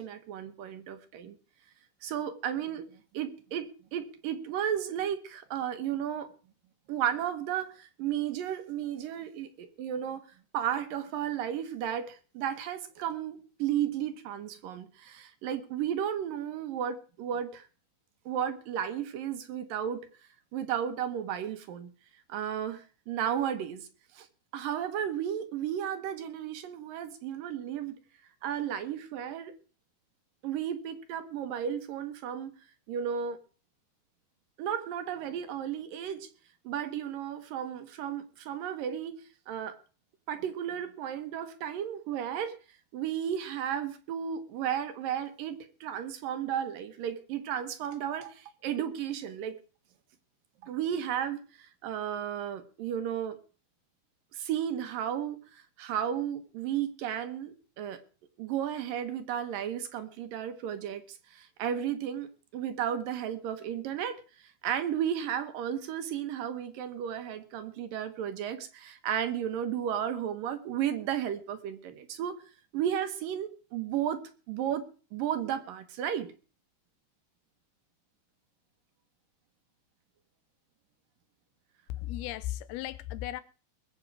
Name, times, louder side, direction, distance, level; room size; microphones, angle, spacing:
voice 1, 0.0-1.4 2.0-2.9 3.1-6.3 6.9-10.3 10.5-17.7 18.3-20.1 20.5-21.9 22.3-23.9 24.1-24.3 24.5-28.0 28.4-29.5 30.4-32.6 32.9-33.4 34.6-36.3 36.6-39.2 39.5-39.8 40.3-42.6 42.9-49.6 50.6-53.4 54.3-58.0 58.4-64.2 64.6-72.4 72.7-76.3, right 9 dB, 70° right, 2.7 m, -34 dB
voice 2, 81.9-83.4, left 14 dB, 90° left, 2.8 m, -36 dB
21.0 x 8.2 x 4.7 m
omnidirectional pair, 4.3 m